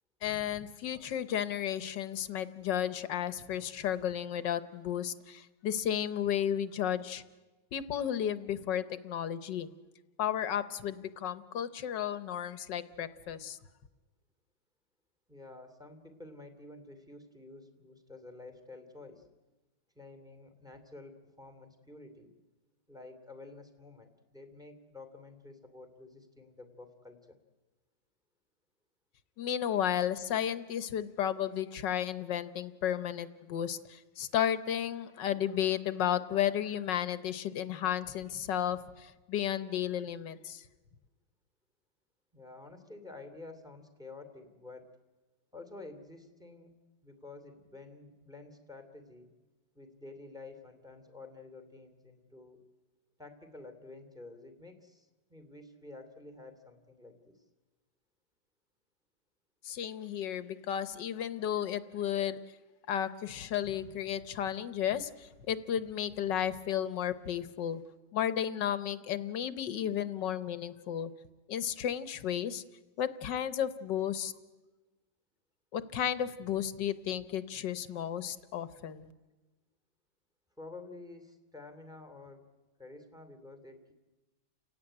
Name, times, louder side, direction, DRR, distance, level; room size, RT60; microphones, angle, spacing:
voice 1, 0.2-7.2 7.7-9.7 10.2-13.6 29.4-40.6 59.6-62.4 62.9-67.8 68.1-71.1 71.5-72.6 73.0-74.3 75.7-79.1, left 10 dB, 85° left, 13 dB, 1.7 m, -33 dB
voice 2, 15.3-19.3 19.9-22.3 22.9-27.4 42.3-44.9 45.5-46.8 47.0-49.3 49.7-52.6 53.2-57.4 80.6-82.5 82.8-83.9, left 2 dB, ahead, 6 dB, 2.6 m, -50 dB
29.5 x 17.0 x 9.9 m, 1.2 s
omnidirectional pair, 1.9 m